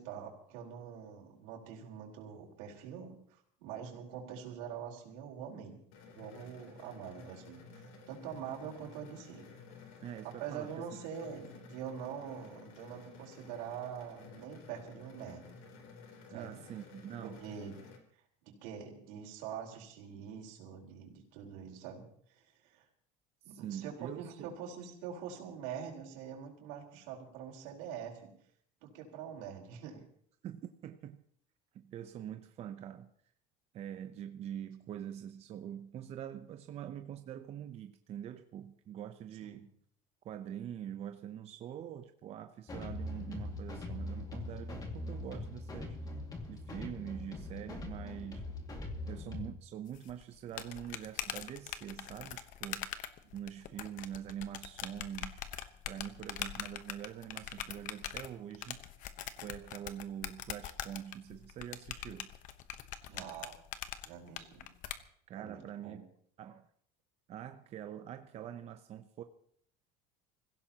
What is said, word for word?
tal, que eu não, não tive muito perfil, mas no contexto geral assim eu amei. Eu amo a Marvel, assim. Tanto a Marvel quanto a D C. É, isso que eu ia Apesar falar, de eu porque não assim, ser, de eu não, de eu não me considerar nem perto de um nerd, ah, né? sim, Tipo, não. de, de, que, de só assistir isso, de, de tudo isso, sabe? Se Sim, eu, eu, fosse- se eu fosse, se eu fosse um nerd, eu seria muito mais puxado para um C D F do que para um nerd. eu sou muito fã, cara, é, de, de coisas. Assim, Sou, considerado, eu, sou, uma- eu me considero como um geek, entendeu? Tipo, que gosto Sim, de quadrinhos, gosto. Não sou, tipo, ah, fissurado em um- uma coisa só, mas eu me considero geek porque eu gosto dessas, de filmes, de séries, mas. Eu sou muito, sou muito mais fissurado no universo da D C, sabe? Tipo, nos filmes, nas animações. Pra mim, por exemplo, uma das melhores animações que eu já vi até hoje foi aquela do Flashpoint. Não sei se você já assistiu. já, já vi, sim. É Cara, muito pra mim, bom. a- aquela, aquela animação foi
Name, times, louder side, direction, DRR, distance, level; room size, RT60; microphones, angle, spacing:
voice 1, 0.0-5.8 6.1-9.5 9.7-15.5 16.3-16.6 17.2-17.7 18.4-22.0 22.3-22.8 23.4-28.3 28.8-30.0 39.4-39.6 63.1-63.6 64.0-64.7 65.4-66.0, right 8 dB, 85° right, -1 dB, 4.3 m, -45 dB
sound 1, 5.9-18.0, left 4 dB, 85° left, 3.3 m, -54 dB
voice 2, 10.0-11.0 16.3-17.5 23.4-24.5 30.4-30.6 30.8-31.2 31.7-33.1 33.7-39.7 40.2-46.0 46.5-48.4 49.1-52.9 53.3-55.4 55.9-58.8 59.4-62.3 65.3-66.0 66.4-66.7 67.3-69.2, right 10 dB, 40° right, 7 dB, 0.8 m, -44 dB
sound 2, 42.7-49.5, left 2 dB, 25° left, 2.2 m, -41 dB
sound 3, 49.9-65.0, left 11 dB, 55° left, 1.1 m, -42 dB
25.0 x 16.0 x 2.9 m, 0.64 s
cardioid pair, 140°, 16 cm